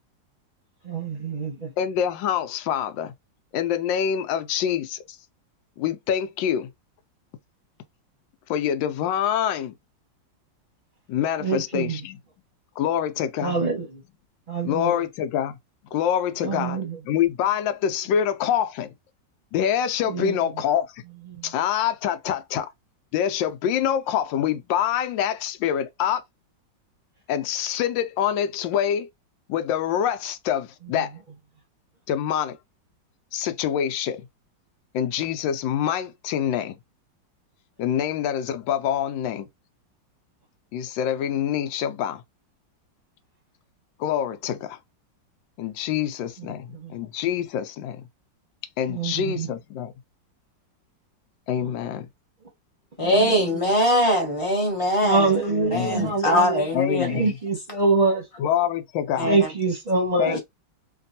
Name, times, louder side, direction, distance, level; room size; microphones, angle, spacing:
voice 1, 0.9-1.7 11.4-12.0 13.4-13.9 14.5-15.0 16.4-17.0 20.1-20.4 21.2-21.3 31.0-31.1 46.4-46.5 46.8-46.9 48.9-49.5 51.6-51.7 53.0-53.7 55.0-56.7 57.1-58.2 59.2-60.4, right 3 dB, 35° right, 0.8 m, -25 dB
voice 2, 1.8-3.1 3.5-5.0 5.8-6.7 8.5-9.7 11.1-12.2 12.8-13.6 14.6-15.6 15.9-16.8 17.0-18.9 19.5-21.0 21.4-22.7 23.1-26.2 27.3-29.1 29.5-31.1 32.1-32.6 33.3-34.3 34.9-36.8 37.8-39.5 40.7-42.2 44.0-44.8 45.6-48.0 48.8-49.9 51.5-52.1 55.7-56.1 56.7-57.3 58.4-59.3 60.2-60.4, left 9 dB, 85° left, 1.3 m, -25 dB
voice 3, 53.0-57.1 59.2-59.5, equal, 20° left, 0.9 m, -22 dB
3.3 x 2.3 x 2.7 m
omnidirectional pair, 2.0 m